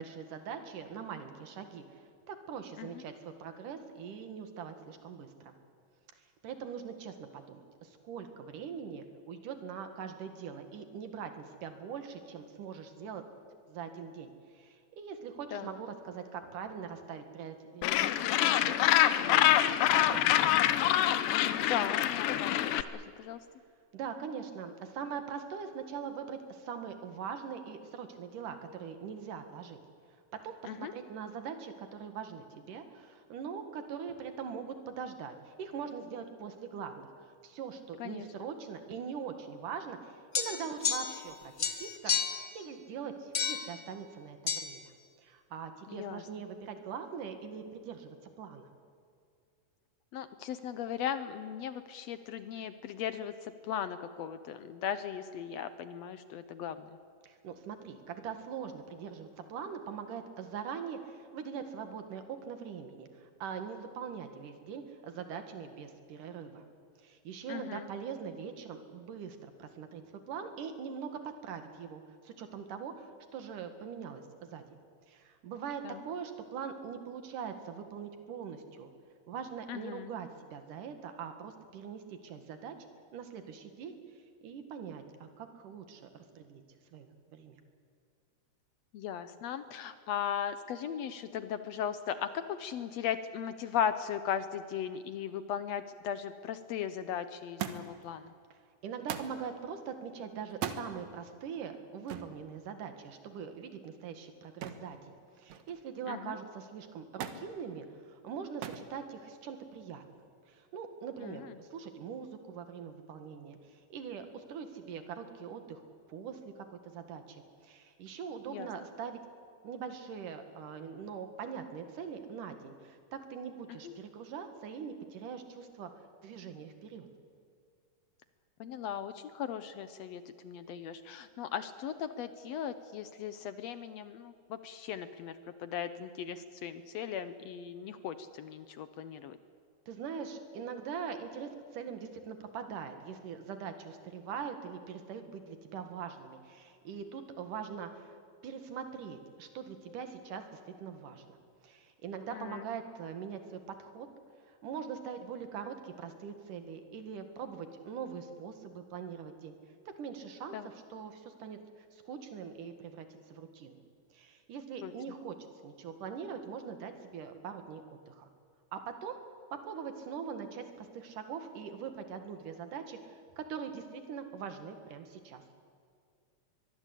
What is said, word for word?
большие задачи на маленькие шаги. Так проще Мгм. замечать свой прогресс и не уставать слишком быстро. При этом нужно честно подумать, сколько времени уйдет на каждое дело, и не брать на себя больше, чем сможешь сделать за один день. И если хочешь, могу Так. рассказать, как правильно расставить приоритеты и избежать переусердия. Да, давай, расскажи, пожалуйста. Да, конечно. Самое простое сначала выбрать самые важные и срочные дела, которые нельзя отложить. Потом Мгм. посмотреть на задачи, которые важны тебе, но которые при этом могут подождать. Их можно сделать после главных. Все, что не Конечно. срочно и не очень важно, иногда лучше вообще убрать из списка или сделать, если останется на это время. А тебе сложнее Ясно. выбирать главное или придерживаться плана? Ну, честно говоря, мне вообще труднее придерживаться плана какого-то, даже если я понимаю, что это главное. Ну, смотри, когда сложно придерживаться плана, помогает заранее выделять свободные окна времени, а не заполнять весь день задачами без перерыва. Еще иногда Мгм. полезно вечером быстро просмотреть свой план и немного подправить его с учетом того, что же поменялось за день. Бывает Так. такое, что план не получается выполнить полностью. Важно не Мгм. ругать себя за это, а просто перенести часть задач на следующий день и понять, а как лучше распределить свое время. Ясно. А скажи мне еще тогда, пожалуйста, а как вообще не терять мотивацию каждый день и выполнять даже простые задачи из моего плана? Иногда помогает просто отмечать даже самые простые выполненные задачи, чтобы видеть настоящий прогресс за день. Если дела Мгм. кажутся слишком рутинными, можно сочетать их с чем-то приятным. Ну, например, М, слушать музыку во время выполнения или устроить себе короткий отдых после какой-то задачи. Еще удобно Ясно. ставить небольшие, а, но понятные цели на день. Так ты не будешь Мгм. перегружаться и не потеряешь чувство движения вперед. Поняла, очень хорошие советы ты мне даешь. Ну, а что тогда делать, если со временем, ну, вообще, например, пропадает интерес к своим целям и не хочется мне ничего планировать? Ты знаешь, иногда интерес к целям действительно пропадает, если задачи устаревают или перестают быть для тебя важными. И тут важно пересмотреть, что для тебя сейчас действительно важно. Иногда М, помогает э, менять свой подход. Можно ставить более короткие, простые цели или пробовать новые способы планировать день. Так меньше шансов, Так, что все станет скучным и превратится в рутину. Если не точно. хочется ничего планировать, можно дать себе пару дней отдыха. А потом попробовать снова начать с простых шагов и выбрать одну-две задачи, которые действительно важны прямо сейчас.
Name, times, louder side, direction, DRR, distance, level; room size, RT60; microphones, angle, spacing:
voice 1, 0.0-5.5 6.4-13.2 13.7-18.8 19.1-20.2 23.9-29.8 30.4-41.5 41.8-42.1 42.5-44.9 45.2-48.7 57.2-66.6 67.0-70.0 70.3-74.6 75.1-78.9 79.3-82.8 83.1-84.0 84.4-86.6 86.9-87.6 98.8-110.2 110.5-115.8 116.1-116.4 116.7-119.2 119.6-125.9 126.2-127.1 139.9-148.1 148.4-151.4 151.6-154.1 154.5-159.6 159.9-161.6 161.9-163.8 164.1-165.4 165.6-168.3 168.7-169.2 169.5-175.4, right 7 dB, 85° right, 7 dB, 3.4 m, -42 dB
Gull seagull, 17.8-22.8, left 13 dB, 90° left, 2.4 m, -26 dB
voice 2, 21.5-23.4 30.6-30.9 38.0-38.3 45.9-46.2 50.1-57.0 67.5-67.9 75.8-76.0 79.7-80.1 88.9-98.3 106.1-106.4 111.2-111.6 118.5-118.7 123.8-123.9 128.6-139.4 152.3-152.7 160.5-160.7 164.8-164.9, left 9 dB, 70° left, 12 dB, 1.7 m, -38 dB
sound 1, 40.3-41.3 41.6-42.5 43.3-43.7 44.5-44.6, left 7 dB, 45° left, 0.9 m, -31 dB
Thump thud, 97.6-98.1 99.1-99.4 100.5-100.9 102.1-102.4 104.6-104.9 105.3-105.8 107.2-107.5 108.6-108.9 109.8-110.3 111.3-111.4, right 8 dB, 70° right, 2.4 m, -39 dB
23.5 x 20.5 x 8.4 m, 2.2 s
omnidirectional pair, 3.6 m